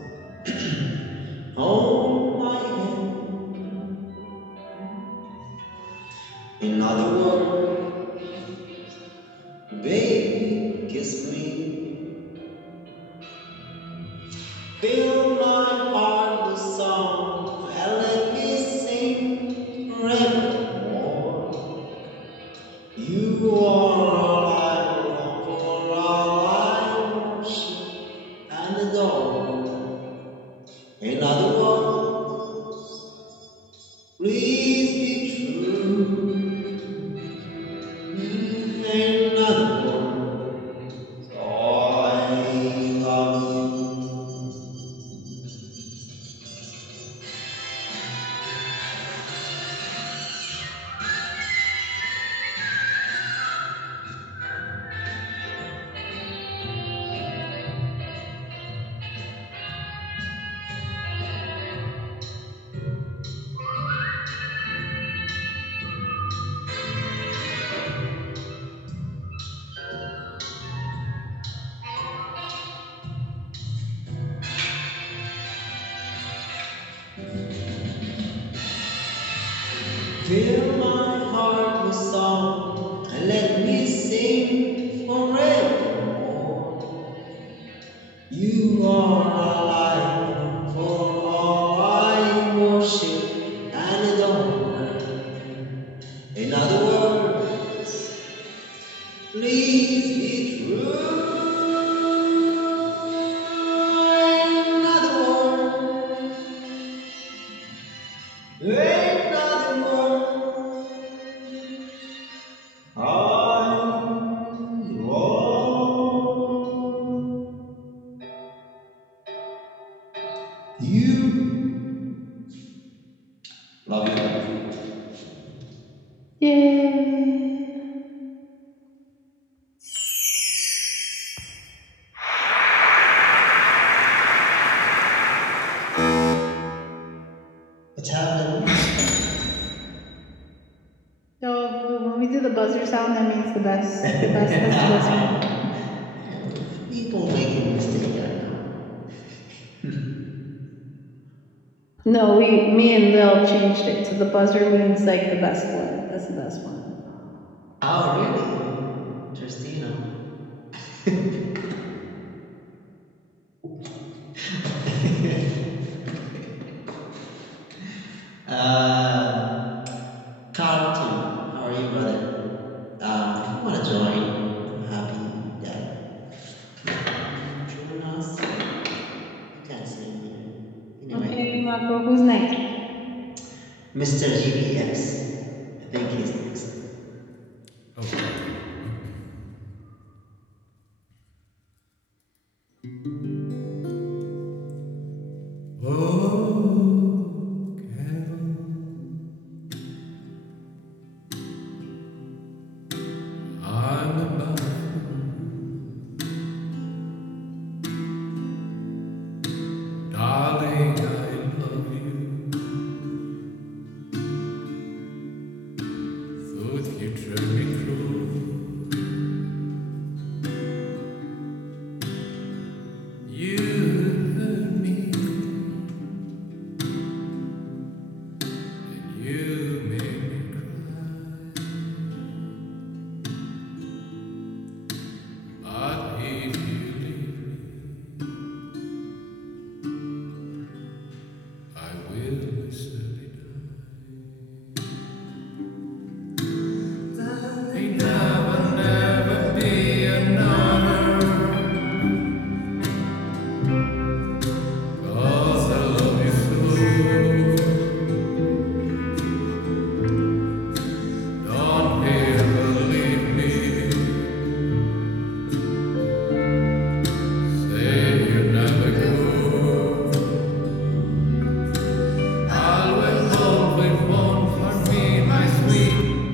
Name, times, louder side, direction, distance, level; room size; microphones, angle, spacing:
voice 1, 0.0-30.1 30.7-33.2 33.7-33.9 34.2-41.0 41.3-62.3 62.7-73.1 73.5-112.5 112.9-117.2 118.2-118.5 119.3-119.6 120.1-120.4 120.8-121.5 122.5-122.6 123.4-123.5 123.9-124.4 124.7-124.8 125.1-125.3 138.0-138.7 144.0-148.6 149.1-150.0 156.7-157.2 157.8-160.0 160.7-161.8 163.6-166.5 166.9-169.5 170.5-171.2 171.5-172.3 173.0-174.3 174.6-175.9 176.3-178.7 179.5-180.5 181.0-181.4 182.3-182.4 183.5-185.2 185.8-186.6 188.0-188.2, equal, 50° right, 1.3 m, -25 dB
voice 2, 126.4-127.6 129.8-131.5 132.1-136.3 138.7-139.7 141.4-145.4 152.1-157.0 181.1-182.5, left 1 dB, 15° left, 0.3 m, -20 dB
voice 3, 188.0-188.3 188.8-189.2 192.8-197.5 197.9-276.0, left 1 dB, 80° left, 0.7 m, -24 dB
7.9 x 4.6 x 6.3 m
head